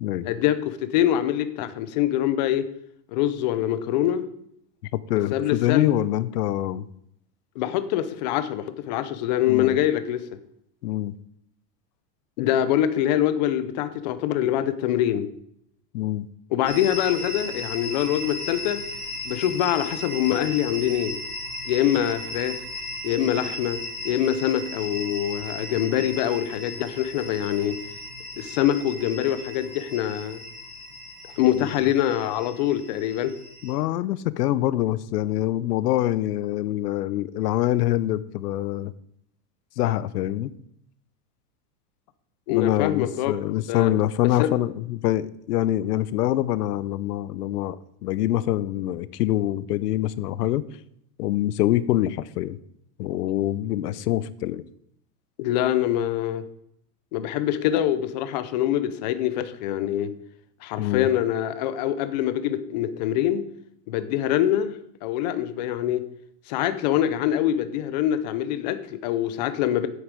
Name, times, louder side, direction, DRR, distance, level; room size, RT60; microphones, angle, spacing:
voice 1, 0.3-2.7 3.1-4.3 5.3-5.8 7.6-10.2 12.4-15.3 16.5-18.9 19.2-21.2 21.7-22.6 23.0-23.8 24.0-27.8 28.4-30.4 31.4-33.3 42.5-43.3 43.7-43.9 44.4-44.5 55.4-56.4 57.1-60.1 60.6-63.5 63.9-66.0 66.5-69.9, left 11 dB, 30° left, 13 dB, 0.5 m, -24 dB
voice 2, 4.9-6.8 9.5-9.8 10.8-11.1 15.9-16.3 31.5-31.7 33.6-38.9 39.8-40.5 42.5-50.6 51.2-52.6 53.0-54.6 60.8-61.1, left 14 dB, 75° left, 17 dB, 0.8 m, -25 dB
sound 1, 16.6-33.7, left 1 dB, 20° right, 4.8 m, -36 dB
9.7 x 8.0 x 5.2 m, 0.72 s
supercardioid pair, 170°, 47 cm